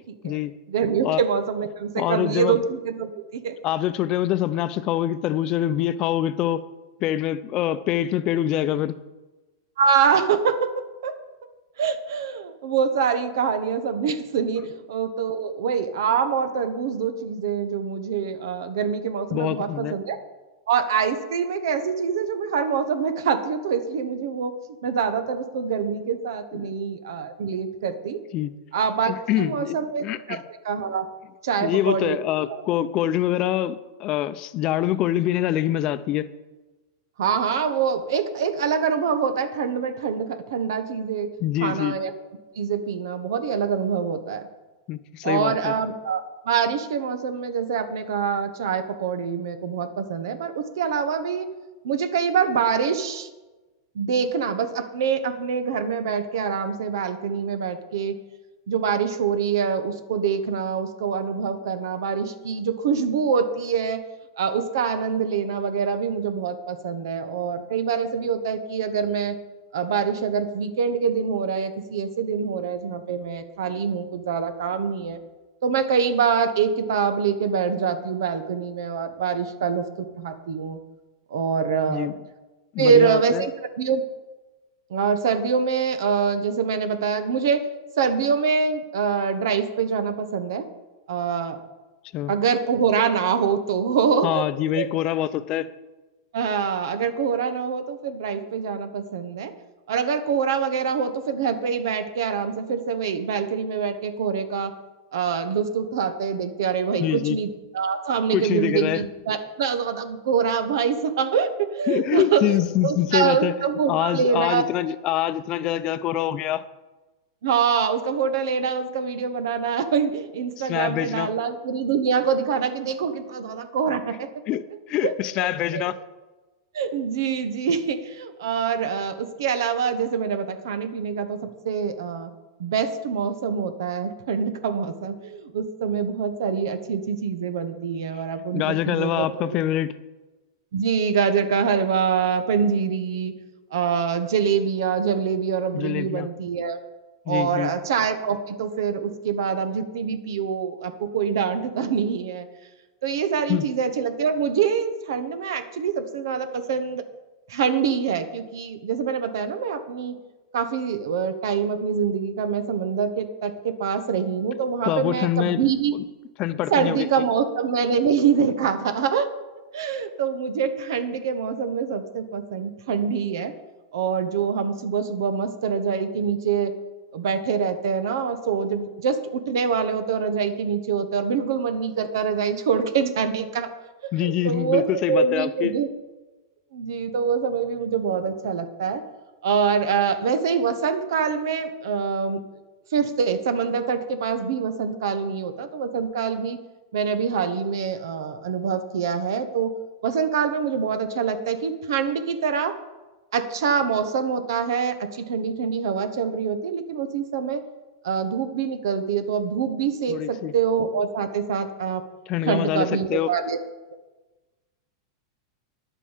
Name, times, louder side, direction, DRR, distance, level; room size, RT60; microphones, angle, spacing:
voice 1, 0.7-3.5 9.8-11.2 11.8-20.2 20.7-24.6 24.8-28.2 28.7-31.1 31.4-32.2 32.5-32.6 37.2-41.3 41.6-42.1 42.5-44.5 45.2-51.5 51.8-53.3 53.9-58.2 58.7-64.0 64.4-69.4 69.7-75.2 75.6-80.8 81.3-82.1 82.8-83.5 83.8-84.0 84.9-87.7 88.0-90.7 91.1-91.6 92.3-94.5 94.8-94.9 96.3-99.5 99.9-104.7 105.1-107.5 107.7-114.6 117.4-124.3 125.0-125.9 126.7-132.3 132.6-139.5 140.7-143.3 143.7-146.8 147.3-152.5 153.0-157.0 157.5-160.2 160.5-165.9 166.7-169.3 169.7-173.5 173.9-176.7 177.1-183.7 184.0-185.9 186.7-189.0 189.4-192.4 192.9-196.6 196.9-199.7 200.0-202.8 203.3-207.6 208.0-212.0 212.4-213.6, right 6 dB, 75° right, 10 dB, 1.2 m, -25 dB
voice 2, 2.0-2.6 3.6-6.6 7.0-8.9 19.3-20.0 28.3-28.5 29.3-30.4 31.6-36.3 41.4-41.9 44.9-45.7 81.9-82.1 82.7-83.4 92.1-92.3 94.2-95.7 107.0-107.4 108.3-109.0 111.9-113.5 113.9-116.6 120.6-121.3 124.5-126.0 138.5-140.0 145.7-146.3 147.3-147.7 153.5-153.6 164.9-165.6 165.9-166.0 166.4-167.2 184.1-185.7 210.1-210.5 212.3-213.3, left 13 dB, 35° left, 13 dB, 0.7 m, -25 dB
10.0 x 8.3 x 7.4 m, 1.2 s
supercardioid pair, 140°, 2 cm